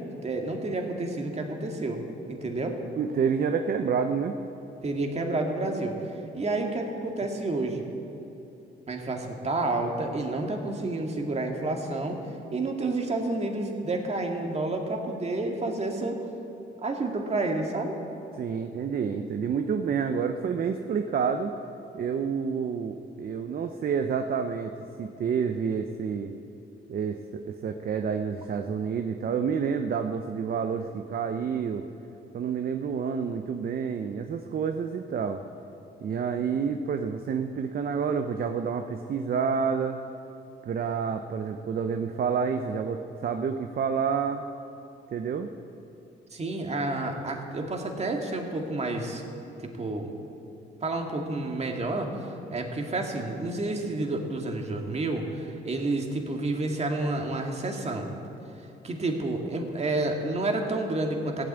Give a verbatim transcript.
não teria acontecido o que aconteceu, entendeu? Teria quebrado, né? Teria quebrado o Brasil. E aí o que acontece hoje? A inflação está alta, ele não está conseguindo segurar a inflação e não tem os Estados Unidos decaindo o dólar para poder fazer essa ajuda para ele, sabe? Sim, entendi, entendi muito bem. Agora foi bem explicado. Eu, eu não sei exatamente se teve esse, esse, essa queda aí nos Estados Unidos e tal. Eu me lembro da Bolsa de Valores que caiu, eu não me lembro o ano muito bem, essas coisas e tal. E aí, por exemplo, você me explicando agora, eu já vou dar uma pesquisada para, por exemplo, quando alguém me falar isso, eu já vou saber o que falar, entendeu? Sim, a, a, eu posso até ser um pouco mais, tipo, falar um pouco melhor, é porque foi assim, nos inícios dos anos dois mil, eles, tipo, vivenciaram uma, uma recessão, que, tipo, é, não era tão grande quanto a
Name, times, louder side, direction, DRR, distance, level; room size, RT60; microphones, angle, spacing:
voice 1, 0.2-2.8 4.8-6.0 6.3-7.9 8.9-12.2 12.5-16.2 16.8-18.0 46.3-49.2 49.6-50.1 50.8-58.1 58.8-61.5, right 2 dB, 35° right, 2 dB, 2.1 m, -30 dB
voice 2, 3.0-4.3 18.4-21.5 21.9-24.7 25.0-26.3 26.9-31.9 32.3-35.4 36.0-40.0 40.6-44.4 45.1-45.5, right 6 dB, 50° right, 6 dB, 0.7 m, -29 dB
16.0 x 8.8 x 8.2 m, 2.9 s
cardioid pair, 90°, 20 cm